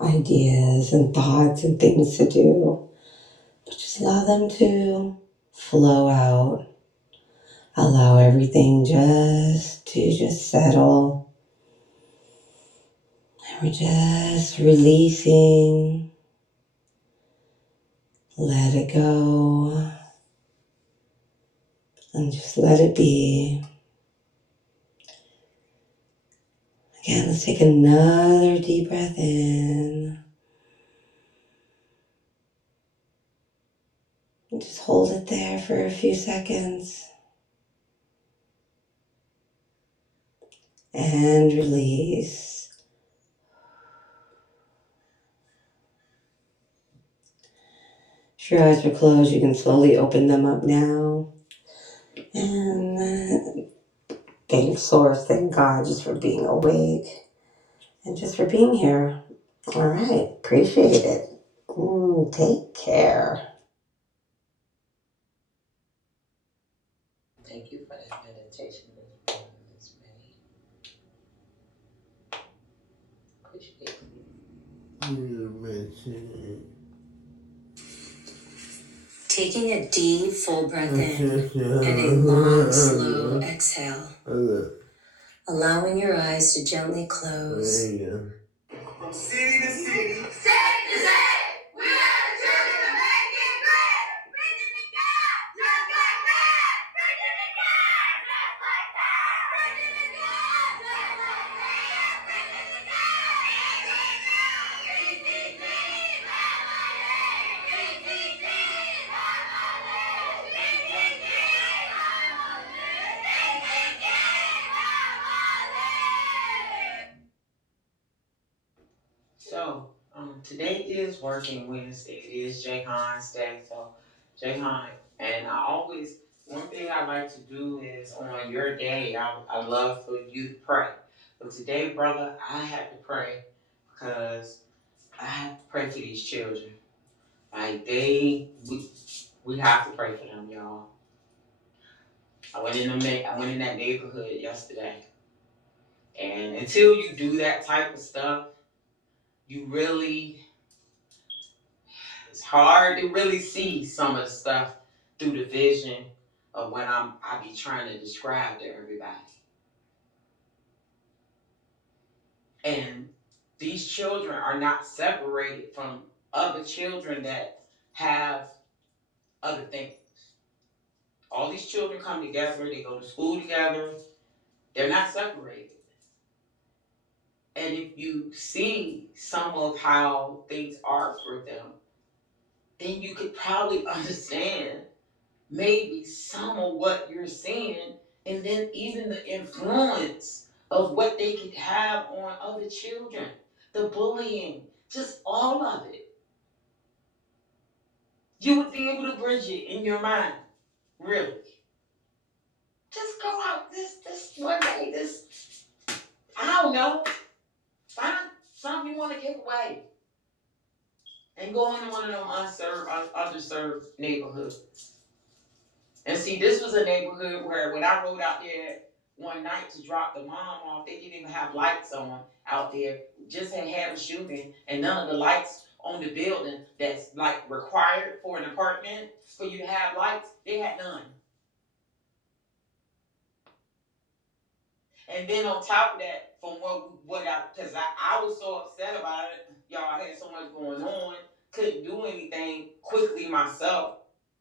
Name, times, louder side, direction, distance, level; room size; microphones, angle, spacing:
voice 1, 0.0-2.8 3.8-5.1 5.6-6.6 7.7-11.1 13.4-16.0 18.4-20.1 22.1-23.6 27.0-30.2 34.6-37.0 40.9-42.6 48.4-51.2 51.7-52.0 52.3-53.4 54.5-57.2 58.0-59.2 59.7-61.2 61.7-63.5, equal, 35° left, 0.7 m, -19 dB
voice 2, 67.4-68.7 69.0-69.4 73.8-73.9 119.4-119.8 120.1-123.9 124.4-124.9 125.2-126.1 126.5-130.9 131.4-133.4 134.0-134.5 135.1-136.7 137.5-140.8 142.4-145.0 146.1-148.4 149.5-150.3 151.3-151.4 151.9-154.7 155.2-156.0 156.5-159.2 162.6-163.0 163.6-166.0 166.3-167.5 167.9-168.4 169.4-169.9 171.3-173.9 174.7-175.6 177.5-181.7 182.8-184.8 185.5-187.9 188.3-190.4 190.7-193.3 193.7-194.6 194.9-196.0 198.4-200.4 201.0-201.4 202.9-205.6 205.9-206.0 206.3-207.2 207.9-208.3 208.6-209.8 211.1-214.9 216.1-218.7 219.2-229.0 229.4-230.2 230.5-231.0 235.1-239.4 239.7-241.2 241.5-243.9, equal, 10° left, 1.1 m, -28 dB
voice 3, 74.5-84.7 85.2-88.3 88.7-117.0, right 1 dB, 20° right, 0.4 m, -25 dB
2.7 x 2.1 x 2.3 m
head